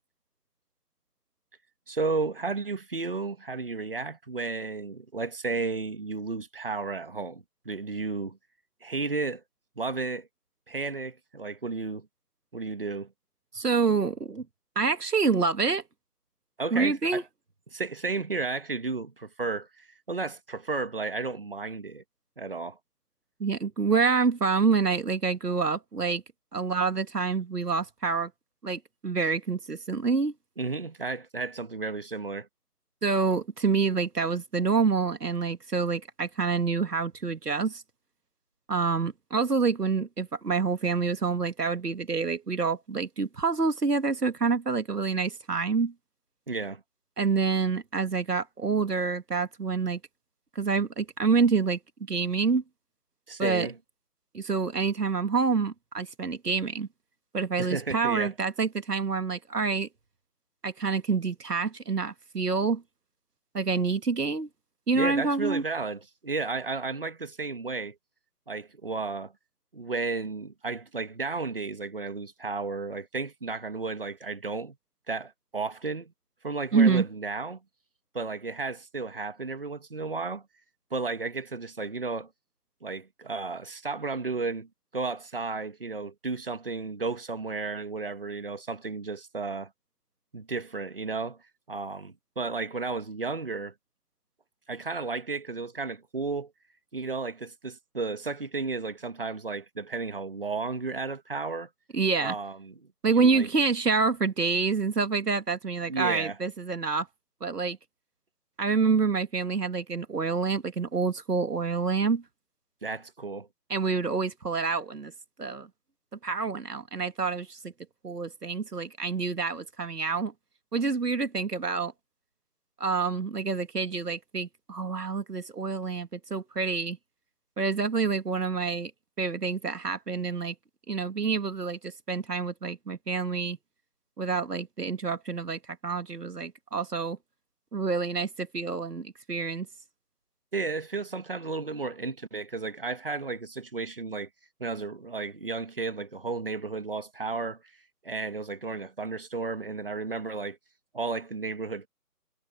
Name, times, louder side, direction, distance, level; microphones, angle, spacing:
voice 1, 1.9-8.4 8.8-9.4 9.8-10.3 10.7-12.1 12.5-13.1 16.6-17.2 17.7-22.0 22.4-22.8 30.6-32.5 46.5-46.8 53.3-53.7 57.6-58.3 64.9-68.0 68.5-69.3 69.7-74.8 75.1-76.1 76.4-77.6 78.1-80.4 80.9-82.3 82.8-84.7 84.9-89.7 90.3-91.4 91.7-93.7 94.7-96.5 96.9-101.7 102.2-102.7 103.1-103.5 105.9-106.4 112.8-113.5 140.5-144.3 144.6-147.6 148.0-150.6 150.9-151.9, right 4 dB, 35° right, 2.2 m, -33 dB
voice 2, 13.5-14.5 14.8-15.8 16.7-17.2 23.4-26.2 26.5-28.3 28.6-30.3 33.0-37.8 38.7-45.9 47.2-50.0 50.6-51.8 52.1-52.6 53.4-53.7 54.3-56.9 57.3-59.9 60.6-62.8 63.5-64.5 64.9-65.6 76.7-77.1 101.9-102.3 103.0-107.1 107.4-107.8 108.6-112.2 113.7-115.1 115.4-115.7 116.2-117.7 118.0-120.3 120.7-121.9 122.8-127.0 127.6-128.9 129.2-130.6 130.9-133.6 134.2-137.2 137.7-139.7, right 4 dB, 80° right, 2.0 m, -27 dB
figure-of-eight pair, 180°, 47 cm